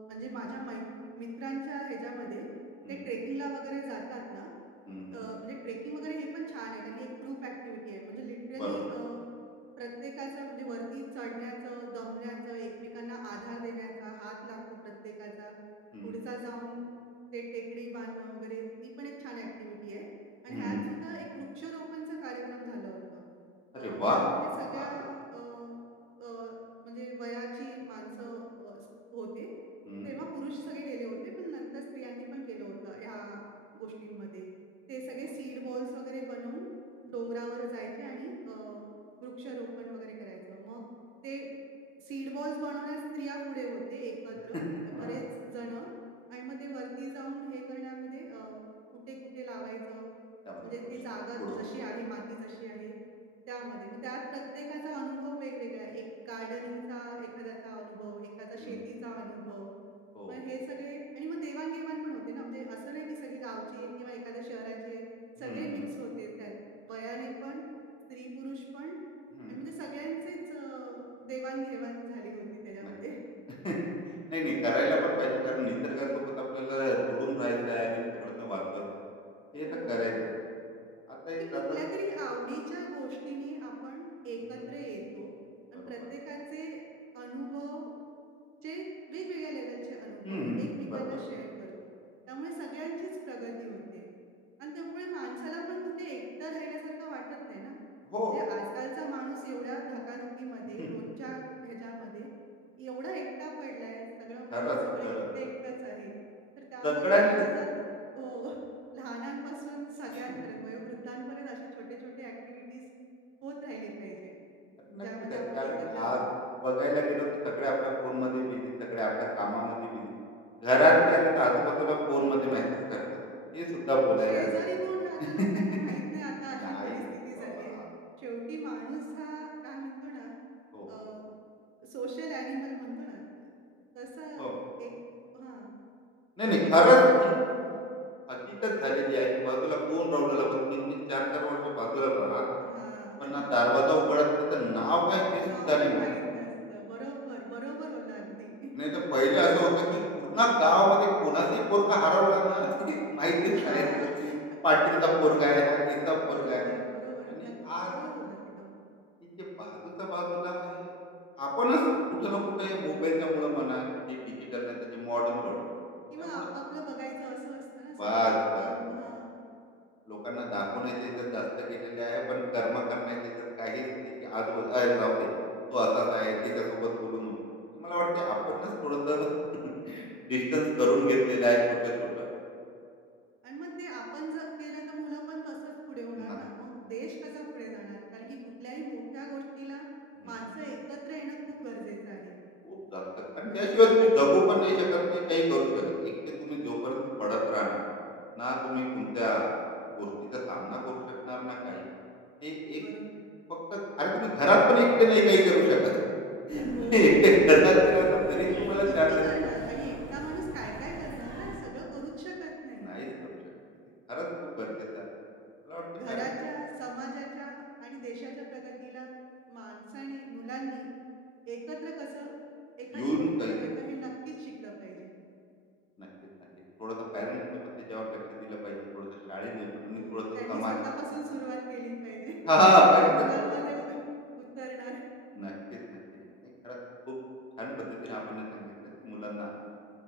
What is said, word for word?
म्हणजे माझ्या मित्रांच्या ह्याच्यामध्ये ते ट्रेकिंगला वगैरे जातात ना, म्हणजे ट्रेकिंग वगैरे हे पण छान आहे, त्यांनी एक ग्रुप ऍक्टिव्हिटी आहे, म्हणजे लिटरली प्रत्येकाचं म्हणजे वरती चढण्याचं, दमण्याचं, एकमेकांना आधार देण्याचा, हात लागतो प्रत्येकाचा, पुढचा जाऊन ते टेकडी बांधणं वगैरे, ती पण एक छान ऍक्टिव्हिटी आहे. आणि ह्यात सुद्धा एक वृक्षारोपणचा कार्यक्रम झालं होतं. अरे वा. त्यामध्ये सगळ्या अ, अ, म्हणजे वयाची माणसं अ, होते. तेव्हा पुरुष सगळे गेले होते, पण नंतर स्त्रियांनी पण केलं होतं ह्या गोष्टींमध्ये. ते सगळे सीड बॉल्स वगैरे बनवून डोंगरावर जायचे आणि अ, वृक्षारोपण वगैरे करायचं. मग ते सीड बॉल्स बनवण्यास स्त्रिया पुढे होते एकत्र, बरेच जणं. आणि मग ते वरती जाऊन हे करण्यामध्ये अ, कुठे-कुठे लावायचं, त्यामध्ये म्हणजे ती थोडंसं जागा थोडंसं जशी आहे, माती जशी आहे त्यामध्ये. मग त्यात प्रत्येकाचा अनुभव वेगवेगळा आहे. एक गार्डनिंगचा एखाद्याचा अनुभव, एखादा हं. शेतीचा अनुभव. हो. मग हे सगळे आणि मग देवाण-घेवाण पण होते ना, म्हणजे असं नाही की सगळी गावची आहेत किंवा एखाद्या शहराची आहेत. सगळे हं, मिक्स होते त्यात. वयाने पण, स्त्री-पुरुष पण आणि हं. म्हणजे सगळ्यांचेच अ, देवाण-घेवाण झाली होती त्याच्यामध्ये. नक्कीच. नाही, नाही करायला पण पाहिजे, कारण निसर्गासोबत आपल्याला जुडून राहायचं आहे आणि सगळं वाचवायचं आहे. हे तर करायचंच आहे. आता म्हणजे एक आता कुठल्यातरी आवडीच्या गोष्टींनी आपण एकत्र हं, येतो आणि बरोबर. प्रत्येकाचे अनुभव जे वेगवेगळ्या लेव्हलचे अनुभव हं, एकमेकांना बरोबर. शेअर करतो. त्यामुळे सगळ्यांचीच प्रगती होते आणि त्यामुळे माणसाला पण कुठे एकटं राहिल्यासारखं वाटत नाही ना. हो. म्हणजे आजकालचा माणूस एवढ्या धकाधकीमध्ये, रोजच्या ह्याच्यामध्ये एवढा एकटा पडलाय, सगळं म्हणजे खरंच, सगळं खरंच. एकटं-एकटंच आहे. तर त्यामध्ये सगळ्यांनीच असं हो, लहानांपासून सगळ्यांपर्यंत, वयोवृद्धांपर्यंत असे छोटे-छोटे ॲक्टिव्हिटीज होत राहिले पाहिजे, नक्कीच ज्यामध्ये आहे. आपण कारण एकत्र आज राहतो. बघायला गेलो तर सगळे आपल्या फोनमध्ये बिझी, सगळे आपल्या कामामध्ये बिझी. घरात आले तर आजूबाजूला फोनमध्ये मेसेज करतात. हे सुद्धा बोलायला शेजारी नको. कोण राहतं ना, काही माहीत नाही आता अशी नाही परिस्थिती झाली आहे. बाबा. शेवटी माणूस हा काय म्हणतो ना, हो. सोशल ॲनिमल म्हणतो ना, तसं हो. एक हां, नाही, नाही. खरंच ही त्याच्यामुळे हकीकत झालेली आहे, की बाजूला कोण राहून आपण तीन तीन, चार चार वर्ष बाजूला राहतात. पण ना हां. दरवाजा उघडत त्याचं नाव काय हे नाव सुद्धा नाही पण माहीत. माहीत नसतं. बरोबर, बरोबर बोलला अगदी. नाहीतर पहिले असं होतं, की पूर्ण गावामध्ये कोणाचाही पोरगा हरवला ना, की माहितीच राहायचं, हां. की पाटीलचा पोरगा आहे, हा याचा पोरगा आहे. बरोबर, बरोबर. आणि नक्की आज बरोबर बोललात एकदम. की जे बाजूच्या बाजूला आहे, आपणच कुठं ना कुठे मोबाईलच्या मुळे म्हणा, की जे डिजिटल नाही तर जे मॉडर्न वर्ल्ड किंवा त्यामुळे आपापलं बघायचं असं असतं ना, सगळे बस, बस, एकदम बस. हां. लोकांना दाखवण्याच्या ह्याच्यात जास्त गेलेले आहे, पण कर्म करण्याच्या ह्याच्यात काहीच नाही, की आजूबाजू "अरे जाऊ दे, तो असाच आहे, त्याच्यासोबत बोलू नको." तर मला वाटते आपणच थोडंसं डिस्टन्स करून घेतलेलं आहे छोटं-छोटं. आणि मग ते आपण जर केलं तर मुलं पण तसंच पुढे होणार ना. नक्की. मग देश कसा पुढे जाणार? कारण की कुठल्याही मोठ्या गोष्टीला हं. माणसं एकत्र येणं खूप गरजेचं आहे. खूप जास्त आणि त्याशिवाय तुम्ही जगू पण नाही शकत, नाही काही करू शकत. एकटे तुम्ही जोपर्यंत पडत राहणार, ना तुम्ही कोणत्या गोष्टीचा सामना करू शकणार ना काही. ते एक बरोबर. फक्त अरे तुम्ही घरात पण एकटे नाही काही करू शकत. तुम्ही हो. एकटे घरात राहणार तरी तुम्हाला चार किती जण करणार आणि एकटा माणूस काय-काय करणार ना? सगळं करूच शकत नाही. नाहीच करू शकत. ते खरंच खूप गरजेचं आहे. मला वाटतं कारण घराच्या, समाजाच्या आणि देशाच्या प्रगतीला माणसाने, मुलांनी एकत्र कसं एकाची येऊन भूमिका काही करू घ्यायचं हे शकतो. नक्कीच शिकलं पाहिजे. नक्कीच, नक्कीच. थोडंसं पॅरेंट्सने पण त्याच्यावर लक्ष दिलं पाहिजे. थोडंसं शाळेने पण आणि हो, थोडंसं त्यांनी समाज. स्वतःपासून सुरुवात केली पाहिजे. हां, मग ते पहिलं मुलांमध्ये उ उतरणार. नक्कीच, नक्कीच. नाही खरंच खूप छान पद्धतीने आपण हे सांगितलं, की मुलांना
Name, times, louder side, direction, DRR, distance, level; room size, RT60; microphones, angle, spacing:
voice 1, 0.1-0.8 1.1-2.5 2.9-4.5 5.1-9.2 9.8-15.5 16.0-16.9 17.3-20.1 20.4-23.2 23.7-25.8 26.2-28.8 29.1-29.5 30.0-33.4 33.7-34.5 34.9-36.7 37.0-38.8 39.2-40.8 41.2-41.5 42.0-45.9 46.3-48.6 48.9-50.1 50.6-52.9 53.5-59.7 60.3-65.0 65.4-66.5 66.8-67.6 68.1-69.0 69.5-73.2 79.6-80.3 81.3-85.3 85.7-86.8 87.1-87.9 88.6-91.9 92.3-94.1 94.6-97.8 98.3-102.3 102.8-106.2 106.6-107.7 108.1-108.6 108.9-112.8 113.4-114.4 114.9-116.3 124.3-127.8 128.2-130.3 130.9-131.3 131.8-133.5 133.9-134.9 135.3-135.8 136.4-137.8 142.6-143.6 145.4-148.7 153.5-154.3 156.2-157.5 157.8-158.8 166.1-169.3 170.6-170.7 170.9-171.2 183.4-189.9 190.2-192.4 193.4-194.4 202.7-203.3 206.7-207.2 208.9-213.0 215.9-219.1 219.5-220.9 221.5-222.4 222.8-225.2 229.9-232.4 232.8-234.0 234.4-235.0, right 2 dB, 40° right, 1 dB, 0.4 m, -40 dB
voice 2, 4.9-5.2 8.6-8.8 15.9-16.1 20.5-20.8 23.8-24.2 24.7-24.9 29.9-30.1 44.9-45.2 50.5-50.6 51.4-51.6 58.6-58.8 60.1-60.3 65.4-65.8 69.4-69.6 72.8-72.9 73.6-73.8 74.3-78.8 79.5-80.1 81.3-81.6 84.6-84.7 90.2-90.6 90.9-91.0 98.1-98.4 100.8-100.9 104.5-104.8 105.0-105.2 106.8-107.3 110.3-110.4 114.9-115.0 115.3-116.2 116.6-120.1 120.6-122.6 122.9-123.0 123.5-124.5 125.4-125.5 126.5-127.8 130.7-130.9 134.4-134.5 136.4-137.3 138.3-142.4 143.2-146.0 148.7-153.8 154.2-154.3 154.6-156.6 157.3-157.9 159.2-160.9 161.4-161.8 162.1-165.6 166.2-166.5 168.0-168.7 170.1-173.3 173.6-175.3 175.7-177.3 177.7-179.3 179.6-182.3 186.2-186.3 190.2-190.3 192.6-197.8 198.4-199.5 199.9-201.0 201.3-201.8 202.4-202.8 203.7-205.9 206.5-206.6 206.9-209.3 212.8-213.4 214.1-215.0 215.7-216.2 222.9-223.5 226.0-226.1 226.8-227.6 227.9-230.7 232.5-233.3 235.4-236.0 236.6-236.8 237.1-237.2 237.6-238.7 239.0-239.5, equal, 15° left, -3 dB, 0.5 m, -27 dB
sound 1, 206.5-211.6, equal, 10° right, 0.8 m, -39 dB
2.8 x 2.2 x 3.1 m, 2.3 s
hypercardioid pair, 75°, 33 cm